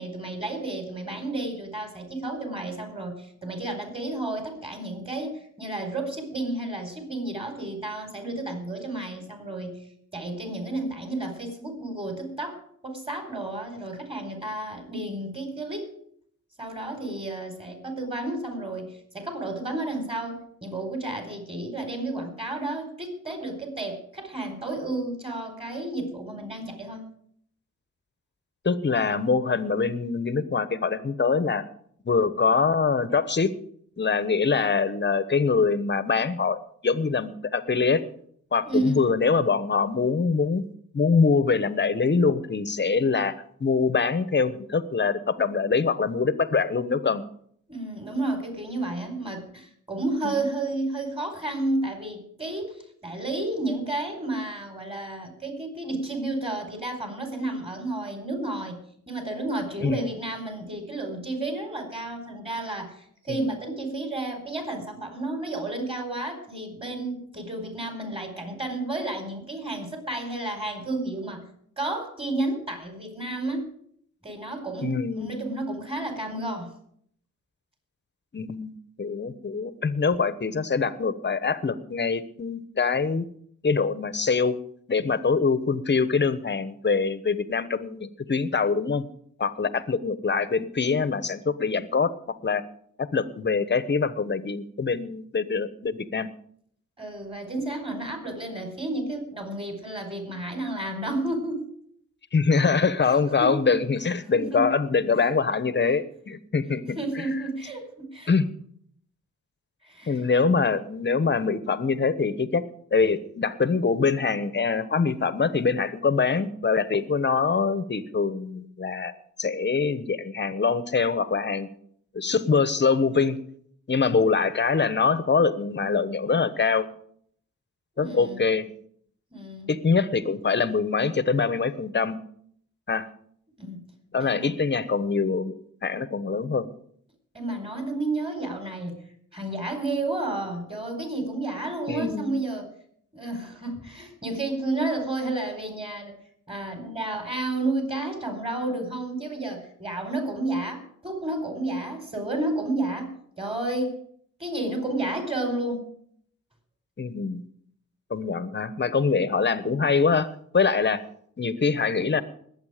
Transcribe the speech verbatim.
thì tụi mày lấy về tụi mày bán đi, rồi tao sẽ chiết khấu cho mày, xong rồi tụi mày chỉ cần đăng ký thôi. Tất cả những cái như là dropshipping hay là shipping gì đó thì tao sẽ đưa tới tận cửa cho mày, xong rồi chạy trên những cái nền tảng như là Facebook, Google, TikTok, WhatsApp đồ, rồi khách hàng người ta điền cái cái link, sau đó thì sẽ có tư vấn, xong rồi sẽ có một đội tư vấn ở đằng sau. Nhiệm vụ của Trà thì chỉ là đem cái quảng cáo đó trích tới được cái tệp khách hàng tối ưu cho cái dịch vụ mà mình đang chạy thôi. Tức là mô hình mà bên nước ngoài thì họ đang hướng tới là vừa có dropship, là nghĩa là, là cái người mà bán họ giống như là một cái affiliate, hoặc cũng ừ. vừa nếu mà bọn họ muốn muốn muốn mua về làm đại lý luôn thì sẽ là mua bán theo hình thức là hợp đồng đại lý, hoặc là mua đất bắt đoạn luôn nếu cần. Ừ, đúng rồi, kiểu kiểu như vậy á, mà cũng hơi hơi hơi khó khăn, tại vì cái đại lý, những cái mà gọi là cái cái cái distributor thì đa phần nó sẽ nằm ở ngoài nước ngoài, nhưng mà từ nước ngoài chuyển ừ. về Việt Nam mình thì cái lượng chi phí rất là cao, thành ra là khi mà tính chi phí ra cái giá thành sản phẩm nó nó dội lên cao quá, thì bên thị trường Việt Nam mình lại cạnh tranh với lại những cái hàng xách tay hay là hàng thương hiệu mà có chi nhánh tại Việt Nam á, thì nó cũng ừ. nói chung nó cũng khá là cam go. Ừ. Hiểu, hiểu. Nếu vậy thì nó sẽ đặt ngược lại áp lực ngay cái cái đội mà sale để mà tối ưu fulfill cái đơn hàng về về Việt Nam trong những cái chuyến tàu, đúng không? Hoặc là áp lực ngược lại bên phía mà sản xuất để giảm cost, hoặc là áp lực về cái phía văn phòng đại diện của bên bên bên Việt Nam. Ừ, và chính xác là nó áp lực lên lại phía những cái đồng nghiệp hay là việc mà Hải đang làm đó. không không đừng đừng có đừng có bán qua Hải như thế. Nếu mà nếu mà mỹ phẩm như thế thì cái chắc tại vì đặc tính của bên hàng à, hóa mỹ phẩm á, thì bên Hải cũng có bán, và đặc điểm của nó thì thường là sẽ dạng hàng long tail hoặc là hàng super slow moving, nhưng mà bù lại cái là nó có lượng mà lợi nhuận rất là cao, rất ừ. ok, ừ. ít nhất thì cũng phải là mười mấy cho tới ba mươi mấy phần trăm ha. Ừ. Đó là ít đó nha, còn nhiều hãng nó còn lớn hơn. Em mà nói tôi mới nhớ dạo này hàng giả ghê quá à, trời ơi cái gì cũng giả luôn á, ừ. xong bây giờ nhiều khi tôi nói là thôi hay là về nhà à, đào ao nuôi cá trồng rau được không, chứ bây giờ gạo nó cũng giả, thuốc nó cũng giả, sữa nó cũng giả, trời ơi cái gì nó cũng giả hết trơn luôn. Ừ. Công nhận ha, mà công nghệ họ làm cũng hay quá ha. Với lại là nhiều khi Hải nghĩ là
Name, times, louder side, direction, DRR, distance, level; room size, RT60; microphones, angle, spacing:
voice 1, 0.0-9.8 10.1-15.9 16.6-27.1 38.6-39.2 47.7-71.4 71.8-73.7 74.2-76.7 97.0-101.7 103.1-103.7 104.3-104.7 106.9-108.3 109.8-110.2 128.0-128.4 129.3-129.8 133.6-133.8 134.2-134.5 137.3-139.0 139.3-142.7 143.1-146.2 146.5-154.0 154.4-155.9, right 2 dB, 20° right, 5 dB, 4.7 m, -31 dB
voice 2, 28.6-31.6 32.0-33.5 34.0-38.0 38.5-40.6 40.9-47.2 50.2-50.3 59.8-60.1 63.3-63.6 74.8-75.4 78.3-78.7 79.0-83.3 83.6-84.6 84.9-89.1 89.4-92.1 92.4-92.6 93.0-96.3 102.3-107.3 108.3-108.5 110.0-112.6 112.9-121.7 122.1-123.4 123.9-126.9 128.0-128.7 129.7-132.2 132.9-133.1 134.1-135.5 135.8-136.7 141.9-142.3 157.0-157.4 158.1-161.0 161.4-162.2, left 5 dB, 35° left, 14 dB, 1.1 m, -24 dB
21.0 x 8.3 x 5.1 m, 0.62 s
cardioid pair, 70°, 31 cm